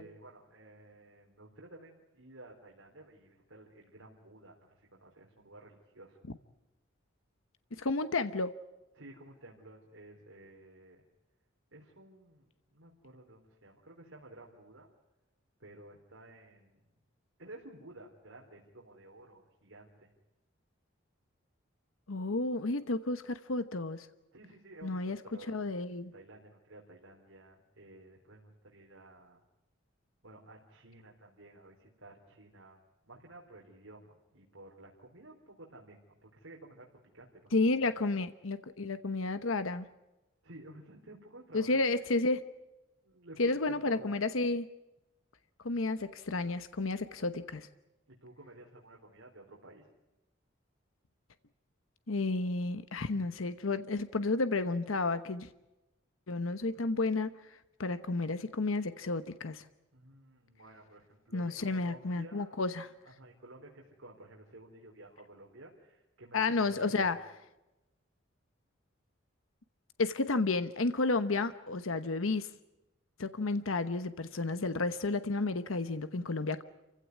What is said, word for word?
Eh, bueno, eh, me gustaría también ir a Tailandia y visitar el, el Gran Buda, no sé si conoces, es un lugar religioso. Es como un templo. Sí, es como un templo, es, es, eh, es un, no me acuerdo de dónde se llama, creo que se llama Gran Buda, pero está en, es, es un Buda grande, así como de oro, gigante. Oh, oye, tengo que buscar fotos. Sí, sí, sí, es No un había lugar para escuchado de él. Tailandia, me gustaría ir a Tailandia, eh, después me gustaría ir a, bueno, a China también, a visitar China, más que nada por el idioma y por la comida un poco también, ¿no? Porque sé que comen harto picante, no sé si Sí, la sabías. comi la co- y la comida es rara. Sí, es bastante un poco Tú sí eres, sí, sí, le sí eres falta bueno para comer sazón. así comidas extrañas, comidas exóticas. ¿Y tú comerías alguna comida de otro país? Eh, ay, no sé, por, es- por eso te preguntaba, que yo, yo no soy tan buena para comer así comidas exóticas. Mm, bueno, por ejemplo, No en sé, me da, me da Colombia, como cosa. ajá, en Colombia que se come, por ejemplo, si algún día yo viajo a Colombia, ¿qué me Ah, no, o sea, recomendarías? es que también en Colombia, o sea, yo he visto comentarios de personas del resto de Latinoamérica diciendo que en Colombia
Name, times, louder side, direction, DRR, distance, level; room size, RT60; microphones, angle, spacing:
voice 1, 0.0-6.2 9.0-11.0 11.7-14.9 15.6-16.8 17.4-20.1 24.3-25.6 26.1-29.4 30.2-32.8 33.0-36.9 37.1-37.9 40.4-42.0 43.0-44.1 48.2-49.9 59.9-62.7 63.0-67.2, right 2 dB, 90° right, -1 dB, 4.0 m, -53 dB
voice 2, 7.8-8.6 22.1-24.1 24.8-25.2 25.5-26.1 37.5-39.9 41.5-42.4 43.4-44.7 45.6-47.7 52.1-55.5 56.3-57.3 57.8-59.6 61.3-62.9 66.3-67.2 70.0-72.5 73.2-76.6, left 3 dB, 85° left, 11 dB, 1.0 m, -31 dB
28.5 x 16.5 x 9.5 m, 0.99 s
head